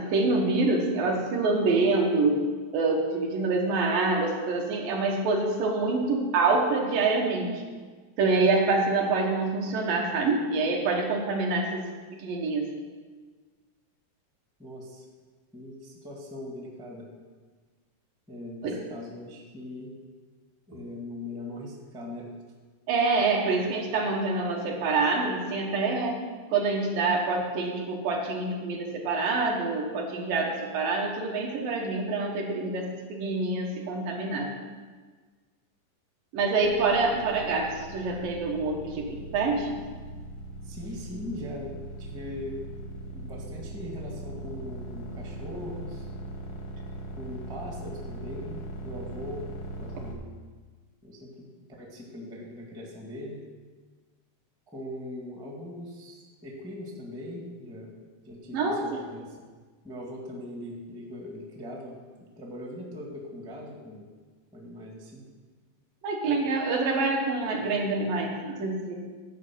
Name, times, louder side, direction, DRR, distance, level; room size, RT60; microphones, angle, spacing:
voice 1, 0.0-2.4 2.7-7.6 8.2-11.8 12.2-12.7 18.6-18.8 22.9-26.2 26.5-34.5 36.3-39.8 58.5-59.0 66.0-69.0, right 3 dB, 75° right, 0 dB, 3.0 m, -26 dB
voice 2, 14.6-15.0 15.5-17.1 18.3-19.9 20.7-22.3 37.1-37.3 40.6-42.6 43.1-46.1 47.2-49.5 49.8-50.3 51.0-51.3 51.8-53.4 54.7-57.9 58.2-59.5 59.8-64.0 64.5-65.2, left 1 dB, 5° right, -2 dB, 0.6 m, -40 dB
sound 1, 36.6-50.1, right 1 dB, 85° left, 3.1 m, -40 dB
11.0 x 5.3 x 7.5 m, 1.4 s
omnidirectional pair, 4.0 m